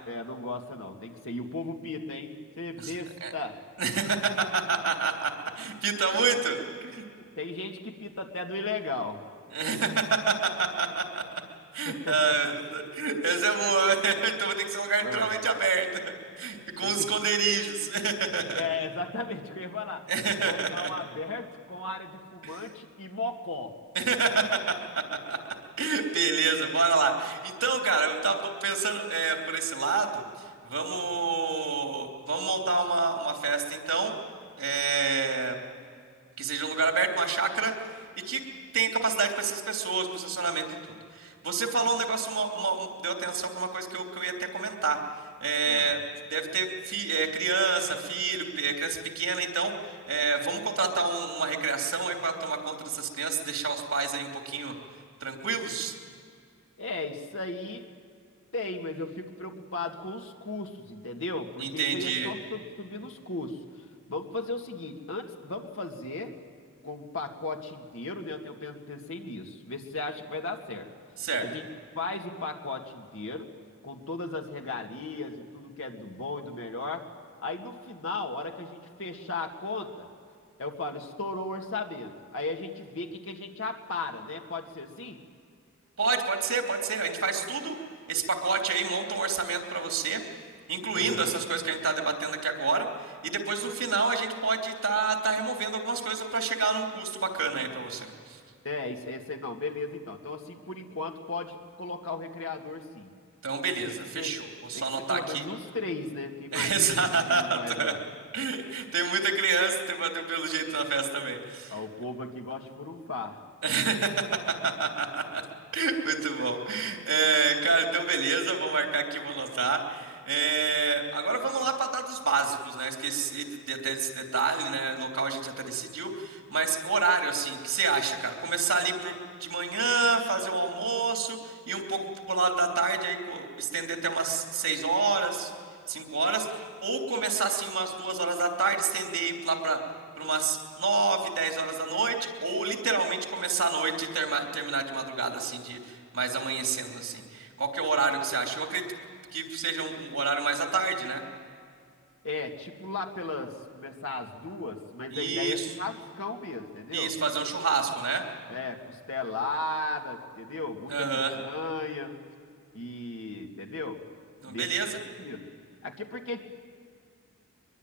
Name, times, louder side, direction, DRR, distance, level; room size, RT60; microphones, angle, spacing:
voice 1, 0.1-3.6 6.1-6.2 7.4-9.2 11.8-12.5 15.0-15.3 16.8-17.1 18.5-20.1 20.4-23.7 45.7-45.9 56.8-57.9 58.5-63.6 64.1-66.3 66.8-70.9 71.4-71.7 71.9-73.5 73.8-77.0 77.4-80.1 80.6-85.2 90.9-91.4 98.6-103.1 103.9-104.4 104.7-108.0 111.7-113.4 152.2-157.1 158.5-162.1 162.7-164.0 164.5-165.5 165.8-166.4, left 3 dB, 65° left, 3 dB, 2.3 m, -36 dB
voice 2, 3.8-7.0 9.5-11.2 11.7-16.0 16.4-18.6 20.1-20.9 22.4-22.6 23.9-25.4 25.8-30.2 30.6-34.1 34.6-35.6 36.4-37.7 38.2-38.4 38.7-40.6 41.1-45.0 45.4-46.0 46.3-49.7 50.1-54.7 55.2-55.9 61.6-62.3 71.2-71.4 86.0-87.7 88.1-90.2 90.7-98.4 103.4-105.4 106.5-107.9 108.3-111.7 113.6-114.1 114.5-115.4 115.7-129.1 129.4-135.5 135.9-139.8 140.2-148.8 149.3-151.2 155.1-155.7 156.9-158.2 160.9-161.3 164.4-164.9, right 4 dB, 85° right, 3 dB, 3.1 m, -28 dB
22.5 x 22.5 x 9.0 m, 2.3 s
head